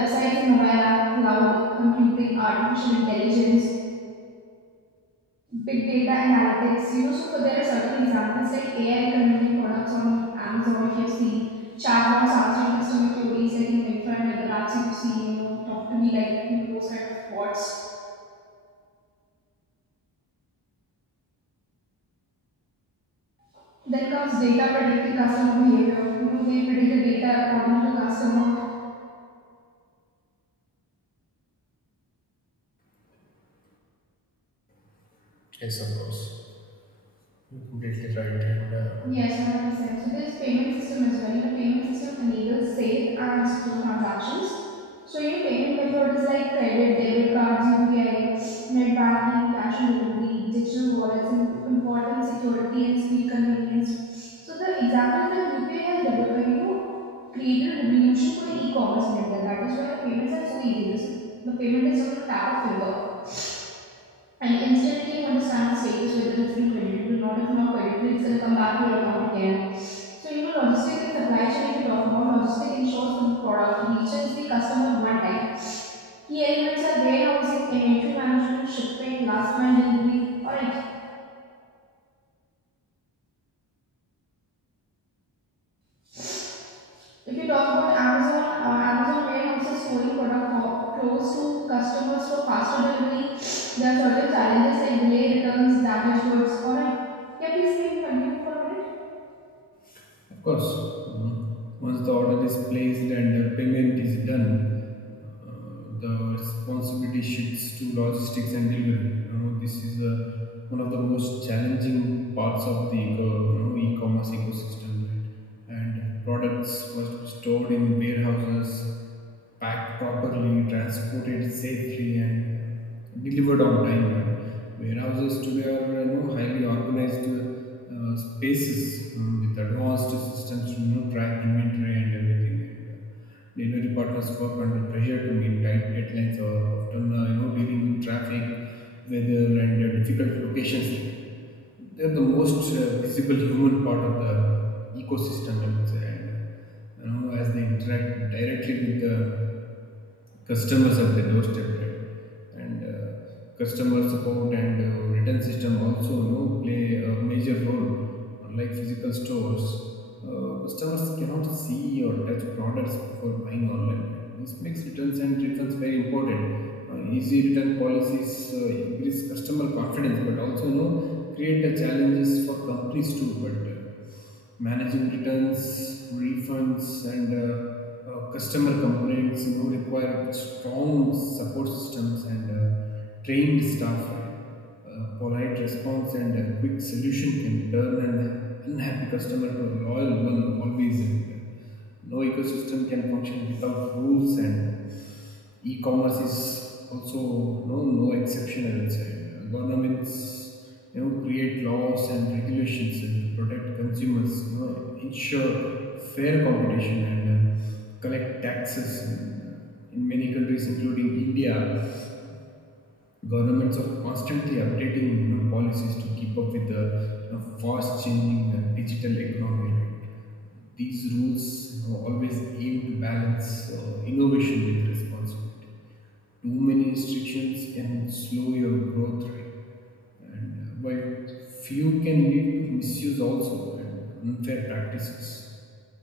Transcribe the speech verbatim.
Aside from mobile app, cloud computing, artificial intelligence, big data analytics, you know, so there are certain examples like A I recommending products on Amazon if you've seen, chatbots answering customer queries like in Infra and other apps you've seen, you know, talk to me like, you know, those kind of bots. Then comes data predicting customer behavior. You know, they predict the data according to the customer. Yes, of course. You're completely right. And uh, Yes, one hundred percent. So this payment system as well. You know, payment system enables safe and secure transactions. So your payment methods like credit, debit cards, U P I, net banking, cash on delivery, digital wallets, and important security and speed convenience. So the example is that U P I has developed, uh, you know, created a revolution for e-commerce in India. That is why payments are so easy. This is, the payment is on a tap of finger and instantly you understand the status whether it's been credited or not. If not credited, it's going to come back to your account again. So, you know, logistics and supply chain, if you talk about logistics ensures the product reaches the customer on time. Key elements are warehousing, inventory management, shipping, last mile delivery. Alright. If you talk about Amazon, uh, Amazon warehouses storing product co- close to customers for faster delivery. There are certain challenges like delay returns, damaged goods. Alright. Yeah, please can you continue for a minute? of course, uh, once the order is placed and the payment is done, uh, the responsibility shifts to logistics and delivery. You know, this is uh, one of the most challenging parts of the eco- you know, e-commerce ecosystem, right? And products must be stored in warehouses, packed properly, transported safely, and uh, delivered on time. Right? Warehouses today are, you know, highly organized uh, spaces uh, with advanced systems to, you know, track inventory and everything. And uh, delivery partners work under pressure to meet tight deadlines, or often, uh, you know, dealing with traffic, weather, and uh, difficult locations. They're the most uh, visible human part of the ecosystem, I would say. And uh, you know, as they interact directly with the customers at the doorstep, right? And uh, customer support and uh, return system also, you know, play a major role. Unlike physical stores, uh, customers cannot see or touch products before buying online, right? This makes returns and refunds very important. Uh, easy return policies uh, increase customer confidence, but also, you know, create a challenges for companies too. But uh, managing returns, refunds, and uh, uh, customer complaints, you know, require strong support systems and uh, trained staff. Right? Uh, polite response and a quick solution can turn an unhappy customer to a loyal one always. And uh, no ecosystem can function without rules, and uh, e-commerce is also no no exception, I would say. Uh, governments, you know, create laws and regulations and protect consumers, you know, ensure fair competition, and uh, collect taxes. And, uh, in many countries, including India, governments are constantly updating, you know, policies to keep up with the, you know, fast changing uh, digital economy. Right? These rules, you know, always aim to balance uh, innovation with responsibility. Too many restrictions can slow your growth rate, and uh, while few can lead to misuse also and unfair practices.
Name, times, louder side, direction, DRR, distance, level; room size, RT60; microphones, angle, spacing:
voice 1, 0.0-3.7 5.5-11.5 11.8-17.8 23.8-28.8 39.0-44.6 45.1-56.8 57.3-61.1 61.4-63.6 64.4-75.9 76.3-80.8 86.1-86.5 87.0-97.0 97.4-98.8, equal, 20° right, -5 dB, 1.5 m, -23 dB
voice 2, 35.6-36.3 37.5-39.1 99.9-100.0 100.3-101.4 101.8-104.7 105.2-110.3 110.7-115.2 115.7-118.8 119.6-122.7 123.1-127.5 127.9-133.0 133.5-141.1 141.8-144.6 144.9-146.4 147.0-149.4 150.5-151.9 152.5-153.1 153.6-158.0 158.4-159.8 160.2-166.5 166.9-174.3 174.6-177.6 178.0-182.8 183.2-184.3 184.8-188.3 188.6-191.4 192.0-195.4 195.6-196.6 196.9-200.5 200.9-205.7 206.0-207.8 208.0-212.4 213.2-219.9 220.5-225.5 226.4-229.5 230.2-231.1 231.6-235.6, equal, 20° left, -2 dB, 1.7 m, -26 dB
8.9 x 8.0 x 5.0 m, 2.3 s
wide cardioid pair, 90°, 44 cm